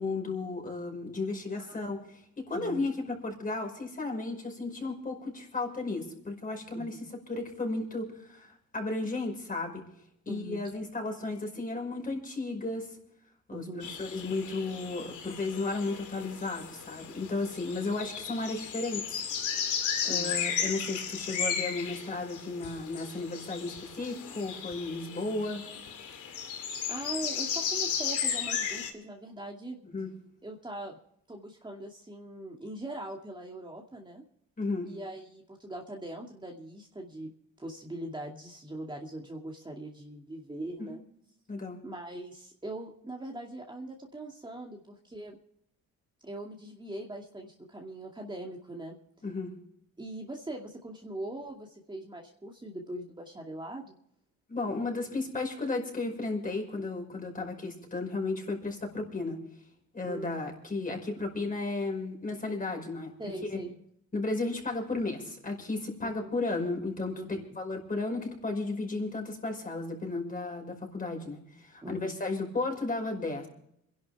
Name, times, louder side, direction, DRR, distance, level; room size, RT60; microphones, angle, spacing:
voice 1, 0.0-9.8 10.3-12.9 13.5-19.2 20.0-25.6 29.9-30.1 34.6-34.9 40.8-41.0 41.5-41.8 49.2-49.5 54.5-59.4 59.9-63.1 63.5-63.6 64.1-67.2 67.6-73.5, left 3 dB, 30° left, 1 dB, 5.4 m, -34 dB
voice 2, 2.5-2.9 6.7-6.9 10.3-10.7 13.5-14.0 20.0-20.3 26.9-29.8 30.4-31.0 31.3-34.2 34.8-37.3 37.6-41.0 41.8-45.4 46.2-49.0 50.0-54.0 60.0-60.4 61.4-61.5 63.2-63.8 66.0-66.3 67.1-67.4 71.8-72.1, right 1 dB, 15° right, 0 dB, 2.3 m, -41 dB
sound 1, 13.8-28.9, left 7 dB, 85° left, 2.8 m, -35 dB
27.5 x 11.5 x 3.5 m, 0.74 s
cardioid pair, 90°, 30 cm